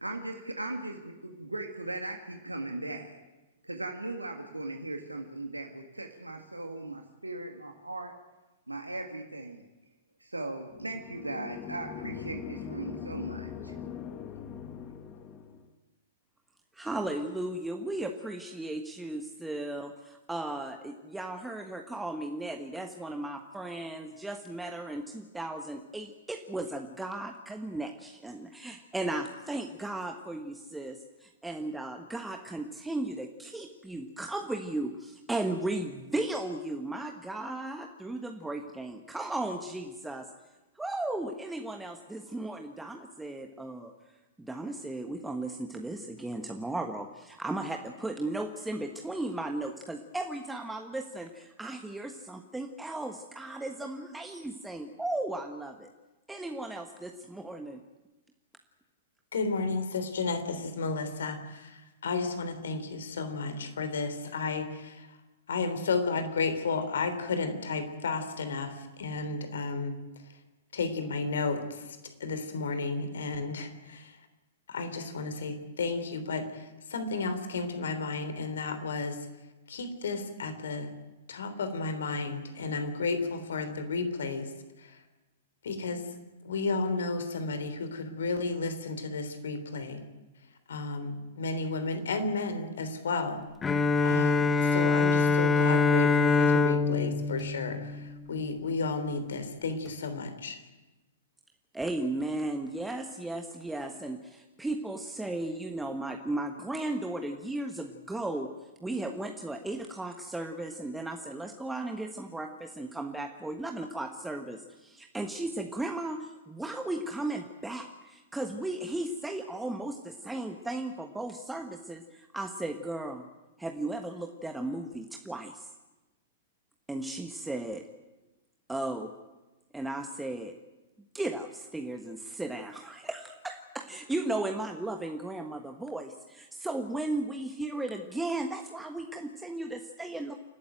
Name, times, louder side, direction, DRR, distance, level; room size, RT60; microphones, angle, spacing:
voice 1, 0.0-3.2 3.6-8.1 8.7-9.6 10.2-13.7, right 2 dB, 85° right, 4 dB, 1.8 m, -38 dB
sound 1, 10.7-15.6, left 8 dB, 30° left, 1.8 m, -41 dB
voice 2, 16.7-40.3 40.7-43.9 44.4-55.9 56.3-57.8 101.7-108.5 108.8-123.3 123.6-125.7 126.9-127.8 128.7-129.1 129.7-130.5 131.1-140.3, right 2 dB, 5° right, 4 dB, 1.4 m, -36 dB
voice 3, 59.3-65.1 65.5-69.9 70.7-74.2 74.7-79.3 79.7-80.9 81.3-84.5 84.8-85.0 85.6-86.0 86.4-90.0 90.7-93.5 94.0-100.6, left 4 dB, 60° left, 9 dB, 3.3 m, -33 dB
Bowed string instrument, 93.6-98.5, left 4 dB, 15° left, 1.3 m, -24 dB
29.0 x 13.0 x 9.1 m, 1.1 s
figure-of-eight pair, 105°, 0 cm